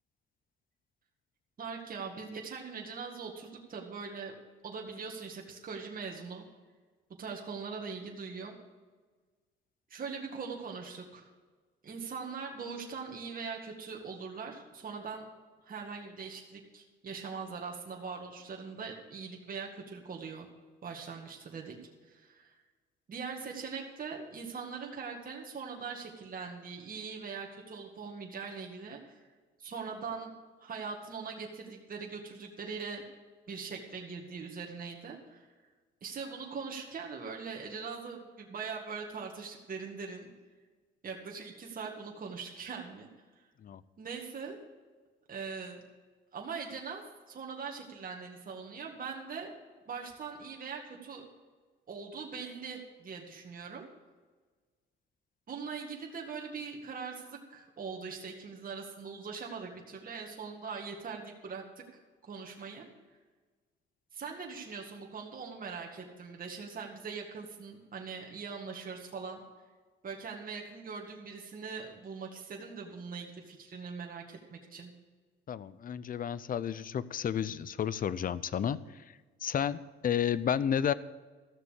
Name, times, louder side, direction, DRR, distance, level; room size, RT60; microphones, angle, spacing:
voice 1, 1.6-4.4 4.6-6.5 7.2-8.5 9.9-11.3 11.8-15.3 15.6-20.5 20.8-21.8 22.1-22.5 23.1-29.2 29.6-30.3 30.6-33.0 33.5-35.5 36.0-40.3 41.0-43.1 44.0-44.6 45.3-45.8 46.3-49.5 49.9-51.3 51.9-53.8 55.5-61.8 62.3-62.9 64.1-69.4 70.0-74.9, right 5 dB, 45° right, 0 dB, 2.1 m, -41 dB
voice 2, 75.5-78.8 79.4-80.9, left 9 dB, 45° left, 17 dB, 0.6 m, -31 dB
14.5 x 6.8 x 6.7 m, 1.4 s
cardioid pair, 90°, 20 cm